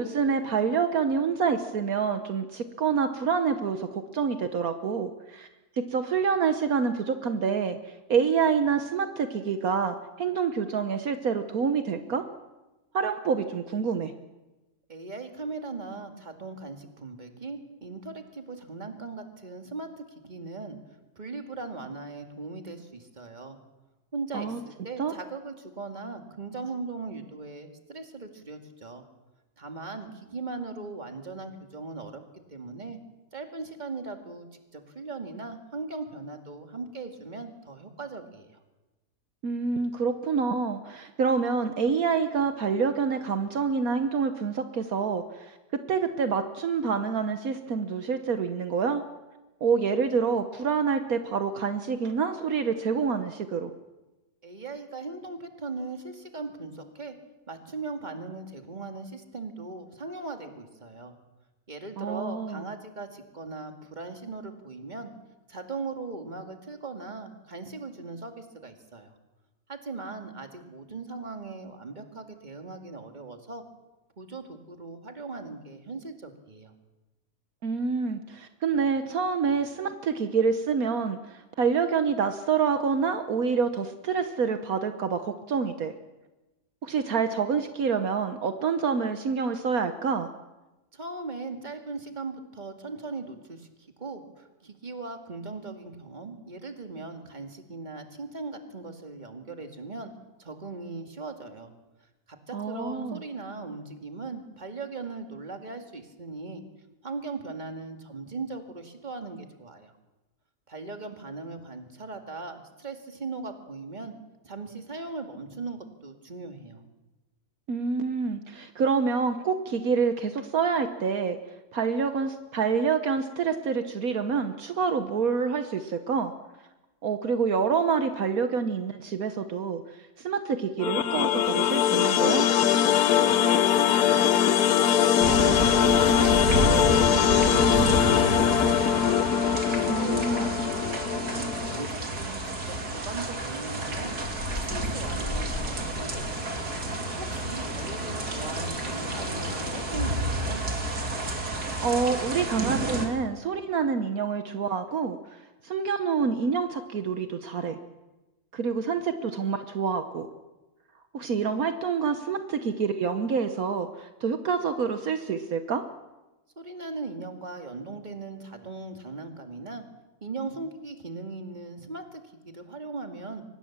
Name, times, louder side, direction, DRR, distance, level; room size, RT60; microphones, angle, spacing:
voice 1, 0.0-5.5 5.8-12.2 12.9-14.1 24.3-24.6 25.0-25.1 39.4-49.0 49.6-53.7 62.0-62.6 77.6-85.9 86.8-90.3 102.5-103.2 117.7-121.4 121.7-126.3 127.0-129.8 130.2-132.5 139.9-140.5 151.4-157.8 158.5-160.3 161.1-165.8, right 5 dB, 70° right, 8 dB, 1.5 m, -27 dB
voice 2, 14.9-20.8 21.2-23.6 24.1-29.0 29.6-32.2 32.5-33.0 33.3-34.5 34.7-38.6 54.4-57.2 57.5-61.1 61.7-65.1 65.5-69.1 69.7-73.6 74.2-76.7 90.9-93.7 94.0-100.1 100.4-101.7 102.3-106.6 107.0-109.9 110.7-114.1 114.4-116.8 133.2-139.0 139.5-144.2 144.6-146.7 147.2-150.6 166.6-169.8 170.2-173.4, right 3 dB, 30° right, 5 dB, 2.3 m, -39 dB
sound 1, 130.8-141.9, left 9 dB, 90° left, 1.5 m, -22 dB
sound 2, 135.2-153.1, right 2 dB, 90° right, 3.4 m, -30 dB
sound 3, 143.9-150.0, left 3 dB, 40° left, 1.8 m, -38 dB
24.0 x 19.5 x 7.3 m, 1.1 s
omnidirectional pair, 1.6 m